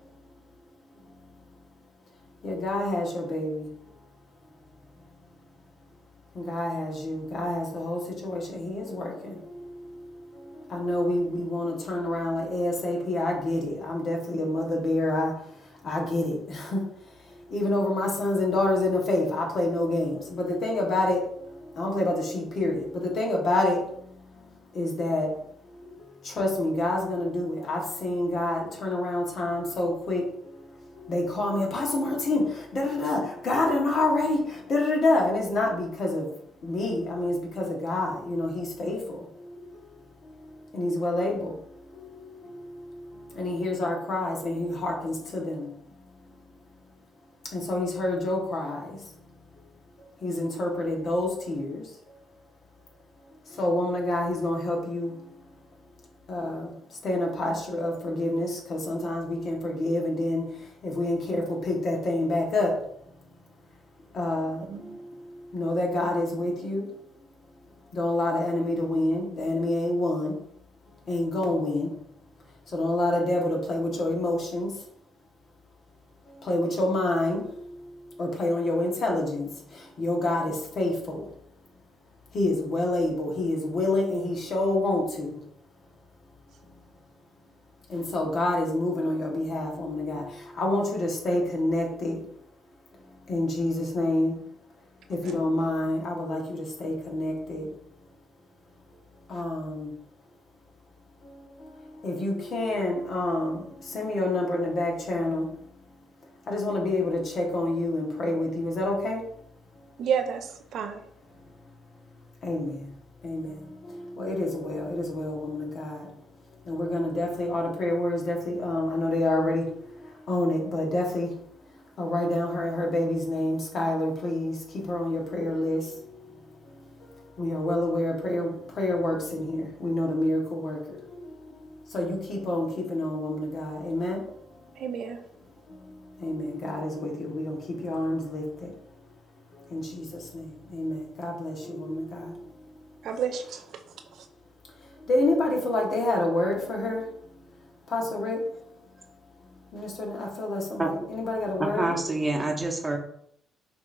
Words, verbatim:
Yeah, God has your baby. God has you. God has the whole situation. He is working. I know we, we want to turn around like ASAP. I get it. I'm definitely a mother bear. I, I get it. Even over my sons and daughters in the faith, I play no games. But the thing about it, I don't play about the sheep, period. But the thing about it is that, trust me, God's going to do it. I've seen God turn around time so quick. They call me Apostle Martine, da-da-da, God and already, da-da-da-da. And it's not because of me. I mean, it's because of God. You know, he's faithful. And he's well able. And he hears our cries and he hearkens to them. And so he's heard your cries. He's interpreted those tears. So, woman of God, he's going to help you uh, stay in a posture of forgiveness, because sometimes we can forgive and then if we ain't careful, pick that thing back up. Uh, know that God is with you. Don't allow the enemy to win. The enemy ain't won. Ain't gonna win. So don't allow the devil to play with your emotions, play with your mind, or play on your intelligence. Your God is faithful. He is well able. He is willing, and he sure want to. And so God is moving on your behalf, woman of God. I want you to stay connected in Jesus' name. If you don't mind, I would like you to stay connected. Um, if you can, um, send me your number in the back channel. I just want to be able to check on you and pray with you. Is that okay? Yeah, that's fine. Amen. Amen. Well, it is well. It is well, woman of God. And we're going to definitely, all the prayer words, definitely, um, I know they already own it, but definitely uh, write down her and her baby's name, Skylar, please. Keep her on your prayer list. We are well aware prayer prayer works in here. We know the miracle worker. So you keep on keeping on, woman of God. Amen? Amen. Amen. God is with you. We're going to keep your arms lifted. In Jesus' name. Amen. God bless you, woman of God. God bless you. Did anybody feel like they had a word for her? Apostle Rick? Minister, I feel like somebody, anybody got a word? Apostle, yeah, I just heard.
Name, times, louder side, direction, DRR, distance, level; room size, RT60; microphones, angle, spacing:
voice 1, 2.4-4.1 4.4-4.6 6.3-25.4 25.6-36.3 36.6-45.8 47.4-49.2 49.5-52.2 53.2-55.4 56.3-62.8 64.1-67.0 67.9-70.4 70.9-71.9 72.7-74.8 76.3-81.3 82.3-85.4 87.9-92.2 93.3-94.4 95.1-97.7 99.3-99.9 101.2-105.5 106.4-109.2 111.4-111.5 112.4-113.0 113.2-116.1 116.6-121.3 122.0-134.5 135.6-138.7 139.5-143.1 144.9-147.4 147.9-148.4 149.7-152.0, left 1 dB, 55° left, 0 dB, 1.2 m, -28 dB
voice 2, 110.0-111.0 134.8-135.2 143.0-143.6, right 7 dB, 65° right, 7 dB, 0.4 m, -30 dB
voice 3, 151.5-153.0, right 2 dB, 20° right, 2 dB, 0.9 m, -28 dB
5.9 x 2.7 x 2.6 m, 0.70 s
hypercardioid pair, 50°, 0 cm